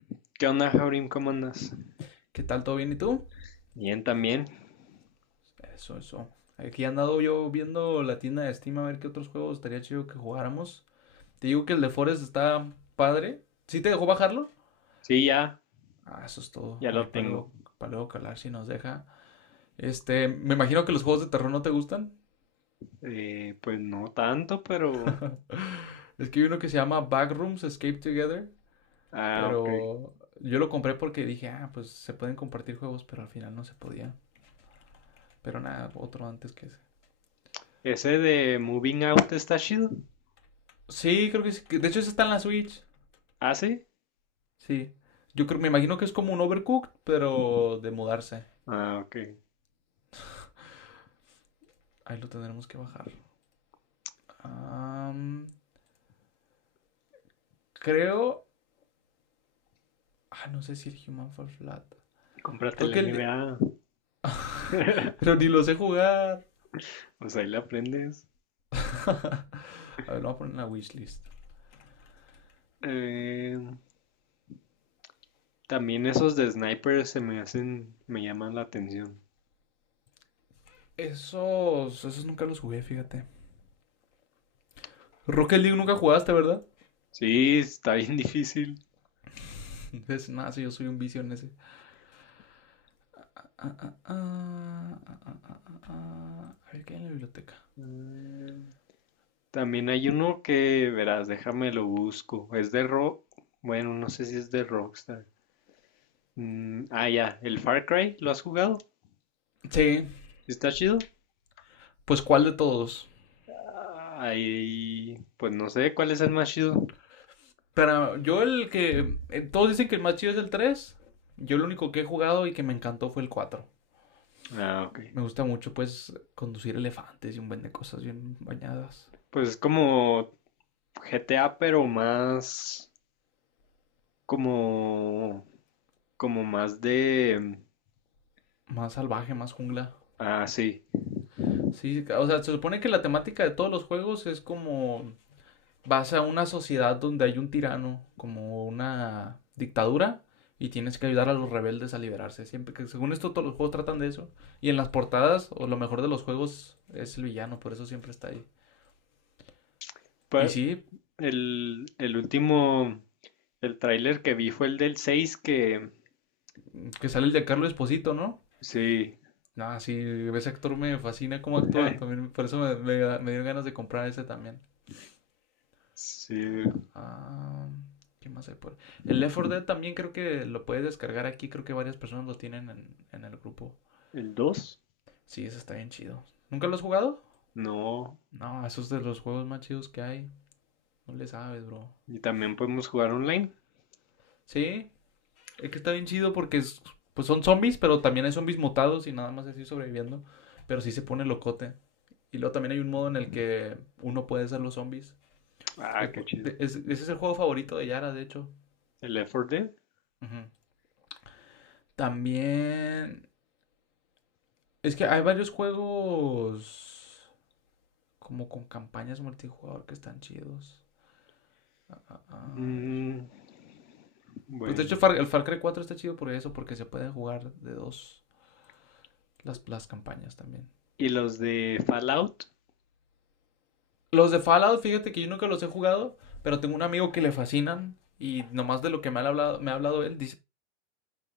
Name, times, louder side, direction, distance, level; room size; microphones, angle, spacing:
voice 1, 0.4-1.8 3.8-4.7 15.1-15.5 16.8-17.4 23.0-25.1 29.1-29.8 37.8-40.0 43.4-43.8 48.7-49.4 62.4-63.7 64.6-65.1 66.7-68.1 70.0-70.1 72.8-73.8 75.7-79.1 87.2-88.8 97.8-98.7 99.5-103.1 103.6-105.2 106.4-108.8 110.5-111.1 113.5-116.9 124.5-125.1 129.3-130.2 131.0-132.8 134.3-135.4 136.2-137.6 140.2-141.8 159.8-159.9 160.3-160.5 161.2-163.0 163.6-165.9 168.6-169.1 171.6-172.0 176.0-176.8 179.0-179.2 184.1-184.7 187.6-188.1 192.1-193.5 203.3-203.4 205.8-206.5 209.0-209.7 222.5-223.7 224.5-225.0 231.0-232.3, left 10 dB, 25° left, 0.4 m, -28 dB
voice 2, 2.3-3.2 5.7-6.3 6.6-10.8 11.4-12.7 13.0-13.4 13.7-14.5 16.1-17.4 17.8-19.0 19.8-22.1 25.1-28.5 29.3-30.1 30.4-34.1 35.4-36.7 40.9-42.8 44.7-44.9 45.3-48.4 50.1-51.0 52.1-52.9 54.4-55.5 57.8-58.4 60.3-61.8 62.8-63.2 64.2-66.4 68.7-71.1 81.0-83.2 84.8-84.9 85.3-86.6 89.3-92.3 93.1-93.2 93.6-97.6 109.7-110.2 111.8-113.0 117.8-120.9 121.4-123.6 124.4-124.6 125.1-129.0 138.7-139.9 141.8-145.1 145.8-150.2 150.6-154.3 154.6-158.4 160.4-160.8 166.7-168.4 169.6-174.6 174.9-175.1 176.5-176.6 177.0-177.9 178.2-182.8 183.1-183.7 185.3-186.2 186.5-187.2 188.3-190.3 191.1-191.9 194.5-194.9 195.6-196.8 197.2-201.7 202.3-205.1 206.0-206.1 206.4-208.5 210.2-210.5 212.0-213.2 214.8-217.2 218.3-220.7 222.3-222.8 224.7-228.1 229.4-230.6 234.1-236.1 236.4-237.9 238.2-240.3, left 8 dB, 70° left, 1.0 m, -29 dB
5.1 x 3.4 x 2.8 m
hypercardioid pair, 120°, 37 cm